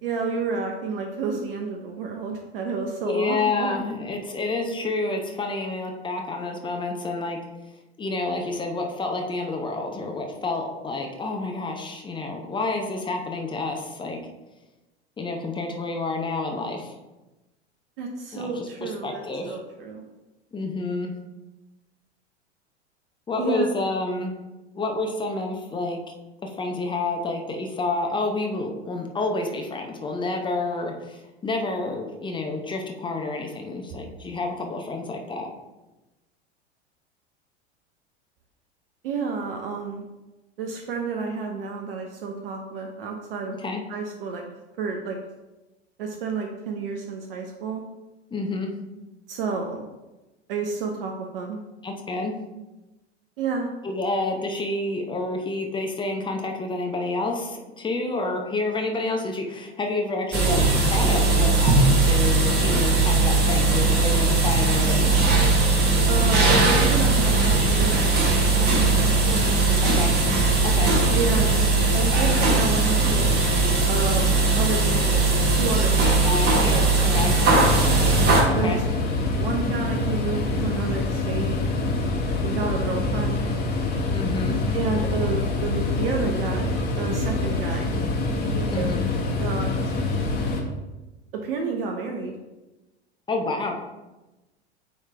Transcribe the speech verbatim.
Yeah, we were acting like it was the end of the world, that it was so awful. Yeah, it's it is true, it's funny when you look back on those moments and, like, you know, like you said, what felt like the end of the world or what felt like, "Oh my gosh," you know, "why is this happening to us?" Like, you know, compared to where you are now in life. That's You know, so just true, that's perspective. so true. Mhm. What Yeah. was, um what were some of, like, the friends you had, like, that you thought, "Oh, we will will always be friends, we'll never never, you know, drift apart or anything." Just, like, do you have a couple of friends like that? Yeah, um, this friend that I have now that I still talk with outside of Okay. high school, like, for, like it's been, like, ten years since high school. Mhm. So, I still talk with him. That's good. Yeah. Uh, does she or he they stay in contact with anybody else too, or hear of anybody else? Did you have you ever actually, like, brought up what happened to, you know, kind of that friend, or did they never tell anybody? Uh, they never got back at me, and I think it's because I still miss him. Okay. Okay. And I think he got into, um, other people, two other people. Oh, okay. Okay. There's one guy who moved to another state and got a girlfriend. Mhm. And, uh, the the other guy, the second guy Mhm. uh apparently got married. Oh, wow.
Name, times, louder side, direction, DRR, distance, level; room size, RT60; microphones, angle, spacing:
voice 1, 0.0-3.7 18.0-20.0 23.4-23.7 39.0-40.0 40.6-43.5 43.9-44.4 44.8-45.2 46.0-47.8 49.3-49.8 50.5-51.6 53.4-53.7 66.1-69.9 71.1-71.7 71.9-73.2 73.9-76.3 76.6-77.4 78.2-78.8 79.4-81.5 82.4-83.4 84.7-87.9 88.5-89.0 89.4-89.7 91.3-92.3, right 4 dB, 55° right, 2 dB, 0.8 m, -30 dB
voice 2, 3.0-7.4 8.0-14.2 15.2-16.9 18.3-19.6 20.5-21.1 23.3-24.3 24.7-26.0 26.4-35.5 43.6-43.8 48.3-48.7 51.8-52.3 53.8-65.2 69.8-70.1 70.6-70.9 76.2-76.9 77.1-77.3 78.5-78.8 84.1-84.6 88.7-89.1 93.3-93.8, left 3 dB, 15° left, 2 dB, 0.7 m, -29 dB
sound 1, 60.3-78.4, right 3 dB, 30° right, 1.3 m, -19 dB
sound 2, 77.5-90.6, left 3 dB, 30° left, 1.2 m, -25 dB
8.9 x 3.2 x 3.3 m, 1.1 s
figure-of-eight pair, 80°, 33 cm